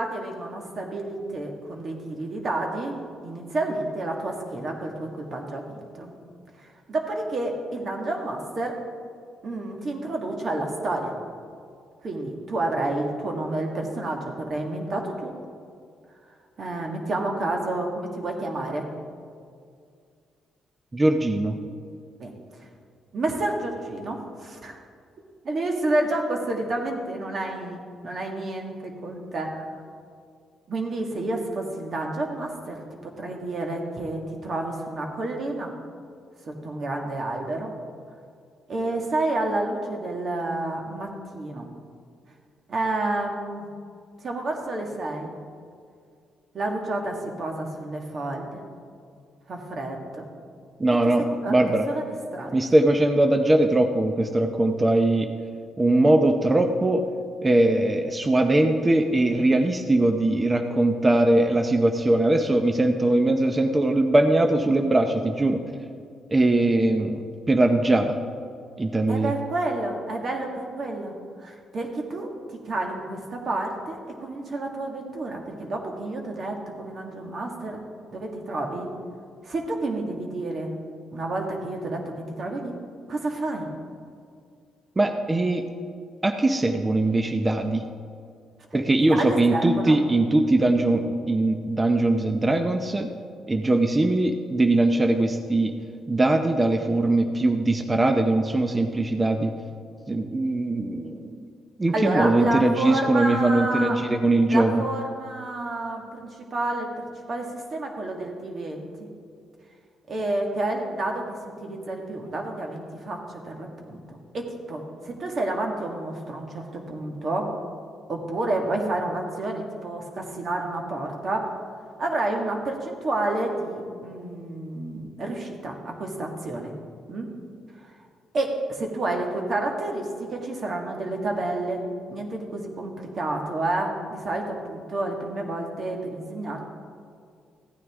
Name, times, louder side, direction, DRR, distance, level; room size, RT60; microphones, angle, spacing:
voice 1, 0.0-3.0 3.2-6.1 6.6-8.8 9.4-11.1 12.0-15.3 16.6-18.9 22.2-22.3 23.1-24.8 25.4-29.5 30.7-35.7 36.5-37.7 38.7-41.7 42.7-43.7 44.2-45.3 46.5-48.6 49.5-50.3 51.4-51.6 51.9-52.5 69.1-71.2 71.4-72.3 72.6-77.8 78.1-78.9 79.4-80.7 81.1-82.8 83.1-83.7 89.0-90.0 101.9-104.0 104.5-109.1 110.1-113.2 113.4-117.5 118.1-121.5 122.0-126.7 127.1-127.3 127.8-127.9 128.3-131.8 132.1-136.6, right 2 dB, 50° right, 2 dB, 1.8 m, -30 dB
voice 2, 20.9-21.5 50.8-51.9 52.5-55.3 55.8-57.0 57.4-65.6 66.3-68.2 68.8-69.3 85.0-85.6 86.2-87.8 88.7-93.1 93.5-95.7 96.1-99.5 100.1-101.3 101.8-104.8, right 2 dB, 20° right, 6 dB, 0.7 m, -21 dB
15.0 x 9.2 x 3.6 m, 2.2 s
cardioid pair, 90°, 0 cm